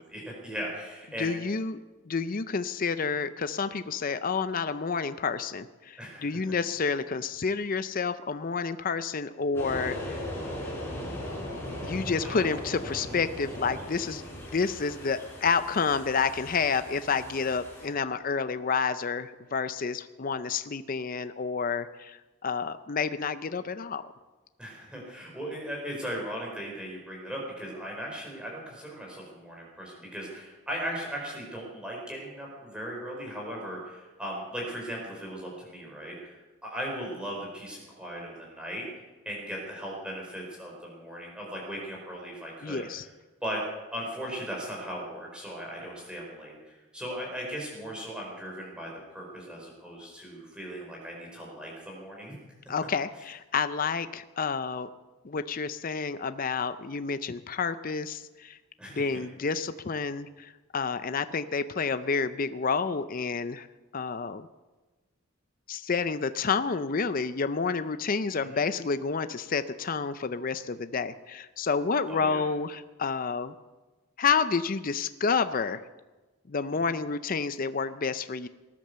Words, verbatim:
Yeah, yeah, Do and you do you consider, because some people say, "Oh, I'm not a morning person." Do you necessarily consider yourself a morning person, or you just put into perspective like this is this is the outcome that I can have if I get up and I'm an early riser versus one to sleep in or uh, maybe not get up at all? Well, it, uh, it's ironic that, that you bring that up because I'm actually I don't consider myself a morning person because I actually actually don't like getting up very early. However, um, like for example, if it was up to me, right, I I will love the peace and quiet of the night and get the health benefits of the morning of like waking up early if I could. Yes. But unfortunately, that's not how it works. So I, I don't stay up late. So I, I guess more so I'm driven by the purpose as opposed to feeling like I need to like the morning. Okay. I like uh, what you're saying about you mentioned purpose, being disciplined, uh, and I think they play a very big role in uh, setting the tone. Really, your morning routines are Mhm. basically going to set the tone for the rest of the day. So, what Oh yeah. role? Uh, how did you discover the morning routines that work best for you?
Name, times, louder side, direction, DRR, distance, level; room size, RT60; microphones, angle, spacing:
voice 1, 0.0-1.3 3.1-3.2 6.0-6.4 11.8-12.5 24.6-38.8 39.2-42.8 43.4-43.6 43.9-52.3 58.8-59.2 68.4-68.6 72.1-72.4 76.8-76.9, equal, 5° right, -2 dB, 4.9 m, -38 dB
voice 2, 1.2-1.8 2.1-10.2 11.8-24.0 42.6-43.0 52.7-54.9 55.2-58.6 59.0-63.7 63.9-64.5 65.7-73.5 74.2-75.8 76.5-78.5, left 5 dB, 40° left, 11 dB, 0.5 m, -29 dB
sound 1, 9.5-17.9, left 1 dB, 10° left, 4.7 m, -38 dB
19.5 x 10.5 x 6.9 m, 1.2 s
head